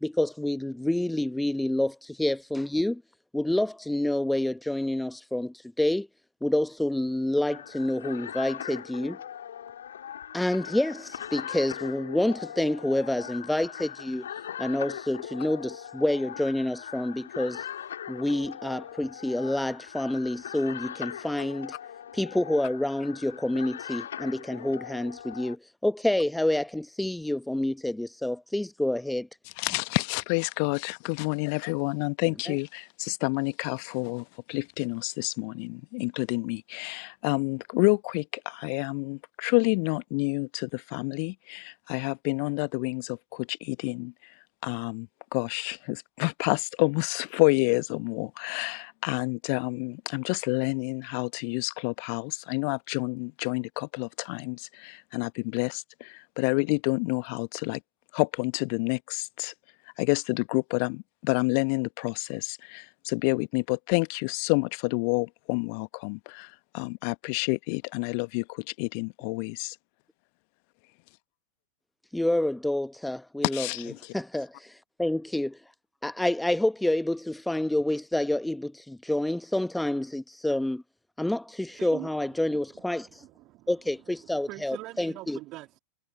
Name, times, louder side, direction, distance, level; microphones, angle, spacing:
voice 1, 0.0-3.0 3.3-6.1 6.4-9.2 10.3-14.3 14.6-17.6 18.1-21.8 22.1-29.3 32.5-32.6 72.1-74.7 75.0-75.6 76.0-80.8 81.2-83.1 83.7-85.4, left 1 dB, 5° left, 1.1 m, -28 dB
sound 1, 7.5-25.5, left 9 dB, 65° left, 3.3 m, -40 dB
voice 2, 29.6-44.3 44.6-57.8 58.1-59.5 60.0-69.8 73.5-74.1, left 38 dB, 45° left, 1.4 m, -29 dB
voice 3, 81.7-83.7 84.1-85.8, right 19 dB, 40° right, 2.4 m, -44 dB
figure-of-eight pair, 90°, 0 cm